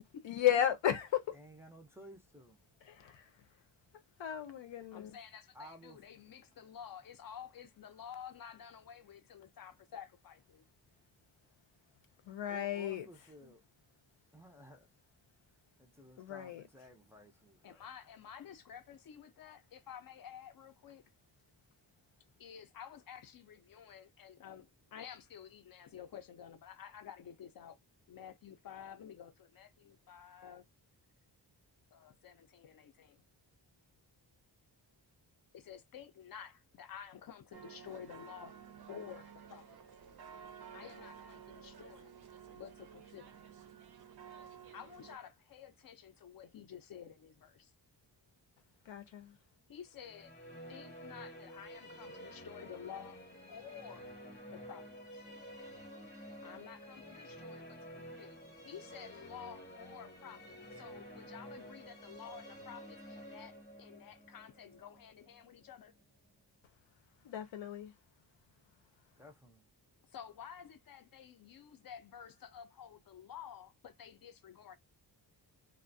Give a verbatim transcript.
Yep. They ain't got no choice to. Oh my goodness. I'm saying that's what they I'm do. A... They mix the law. It's all. It's the law's not done away with till it's time for sacrifices. Right. Until it's right. time for sacrifices. And my and my discrepancy with that, if I may add real quick, is I was actually reviewing, and um, I am still eating to answer your question, Gunner, but I, I got to get this out. Matthew five. Let me go to it. Matthew five, uh, seventeen and eighteen. It says, "Think not that I am come to destroy the law or the prophets. I am not come to destroy, but to fulfill." I want y'all to pay attention to what he just said in this verse. Gotcha. He said, "Think not that I am come to destroy the law or the prophets. I'm not come to destroy, but to fulfill." He said law or prophets. So would y'all agree that the law and the prophets in that in that context go hand in hand with each other? Definitely. Definitely. So why is it that they use that verse to uphold the law, but they disregard it?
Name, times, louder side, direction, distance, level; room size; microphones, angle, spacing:
voice 1, 0.2-1.2 2.8-3.3 4.2-5.2 12.3-13.1 13.4-13.5 16.2-16.6 48.9-49.4 67.2-67.9, left 10 dB, 90° left, 0.7 m, -34 dB
voice 2, 1.3-2.6 5.5-6.0 12.5-13.6 14.3-14.9 15.8-17.8 69.2-69.7, equal, 5° right, 0.4 m, -55 dB
voice 3, 4.9-10.6 17.6-21.0 22.4-27.8 28.1-30.6 31.9-33.2 35.5-38.6 38.9-39.7 40.7-42.2 42.5-43.3 44.7-47.7 49.7-50.3 50.7-53.2 53.5-54.2 54.5-55.2 56.4-65.9 70.1-74.8, left 8 dB, 50° left, 0.5 m, -51 dB
sound 1, 37.5-45.2, right 7 dB, 60° right, 0.5 m, -53 dB
sound 2, 49.9-66.0, equal, 25° left, 0.7 m, -51 dB
2.3 x 2.1 x 2.5 m
wide cardioid pair, 140°, 44 cm